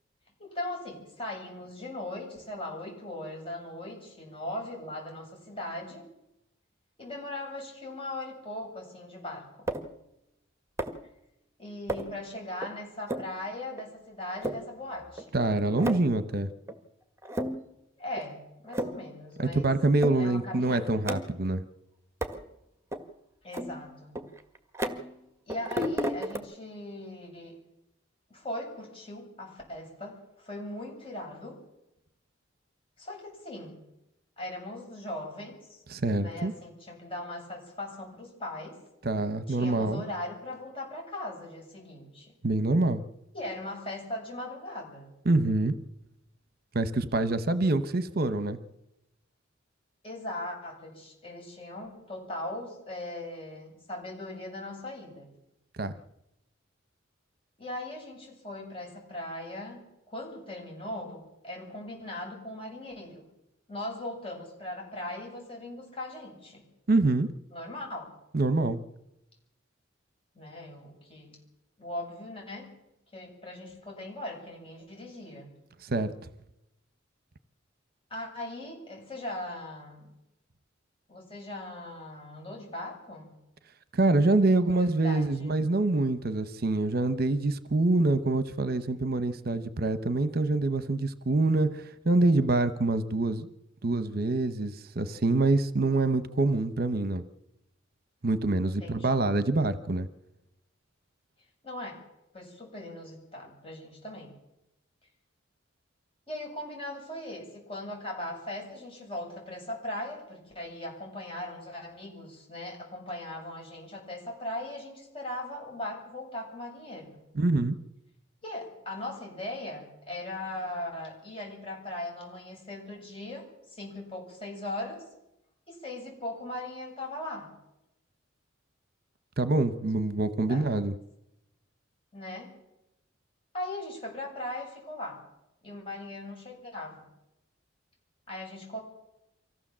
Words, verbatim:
Então, assim, saímos de noite, sei lá, oito horas da noite, nove lá da nossa cidade, e demorava acho que uma hora e pouco, assim, de barco. E pra chegar nessa praia, dessa cidade, dessa boate. Tá, era longinho até. É, mais ou menos, É que o barco é mas meio, é uma len- não é tão caminhada. rápido, né? Exato. E aí a gente foi, curtiu a festa, foi muito irado. Só que assim, éramos jovens, né? Certo. Assim, tinha que dar uma satisfação para os pais Tá, e tínhamos normal. horário para voltar para casa no dia seguinte. Bem normal. E era uma festa de madrugada. Uhum. Mas que os pais já sabiam que vocês foram, né? Exato, eles, eles tinham total eh, sabedoria da nossa ida. Tá. E aí a gente foi para essa praia. Quando terminou, era o combinado com o marinheiro. Nós voltamos para a praia e você vem buscar a gente. Uhum. Normal, Normal. né? O que, o óbvio, né? Que é pra gente poder ir embora, porque ninguém dirigia. Certo. Aí, eh, você já, você já andou de barco? Cara, já andei Uma algumas vezes, curiosidade. mas não muitas, assim. Eu já andei de escuna, como eu te falei, eu sempre morei em cidade de praia também, então já andei bastante de escuna. Já andei de barco umas duas, duas vezes, assim, mas não é muito comum pra mim, não. Muito menos ir pra Entendi. balada de barco, né? Não é, foi super inusitado pra gente também. E aí o combinado foi esse, quando acabar a festa a gente volta para essa praia, porque aí acompanharam os amigos, né, acompanhavam a gente até essa praia e a gente esperava o barco voltar com o marinheiro. Uhum. E a nossa ideia era ir ali para a praia no amanhecer do dia, cinco e pouco, seis horas, e seis e pouco o marinheiro estava lá, Tá bom, bom bom tá? combinado. Né? Aí a gente foi para a praia e ficou lá. E o marinheiro não chegava. Aí a gente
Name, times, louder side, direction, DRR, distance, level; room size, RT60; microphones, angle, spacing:
voice 1, 0.4-6.0 7.0-9.7 11.6-15.4 18.0-19.7 20.1-21.0 23.4-24.2 25.5-27.6 28.3-31.6 33.0-33.8 34.4-35.8 36.2-38.8 39.5-42.3 43.3-45.1 50.0-55.3 57.6-63.2 63.7-66.6 67.5-68.1 70.3-71.4 71.8-72.7 73.1-75.5 78.1-80.1 81.1-83.3 84.5-85.5 98.7-99.2 101.6-102.0 102.3-104.3 106.3-117.2 118.4-125.0 125.7-127.5 130.5-130.6 132.1-132.5 133.5-135.2 135.6-137.1 138.3-138.8, left 1 dB, 30° left, -1 dB, 7.8 m, -39 dB
sound 1, 9.7-10.0 10.8-11.1 11.9-12.2 12.6-12.7 13.1-13.3 13.8-13.9 14.3-14.6 15.2-15.3 15.5-16.2 16.7-16.8 17.2-17.8 18.2-18.3 18.6-19.1 19.4-19.5 20.0-20.2 20.5-21.5 22.2-22.4 22.9-23.0 23.5-25.2 25.5-26.4, equal, 15° right, 1.7 m, -33 dB
voice 2, 15.3-16.5 19.4-21.6 35.9-36.5 39.0-40.0 42.4-43.0 45.3-45.7 46.7-48.6 55.8-55.9 66.9-67.3 68.3-68.8 75.8-76.1 83.9-93.5 93.8-97.2 98.2-100.1 117.3-117.8 129.4-130.9, right 2 dB, 50° right, 13 dB, 0.9 m, -26 dB
25.0 x 15.5 x 7.4 m, 0.87 s
head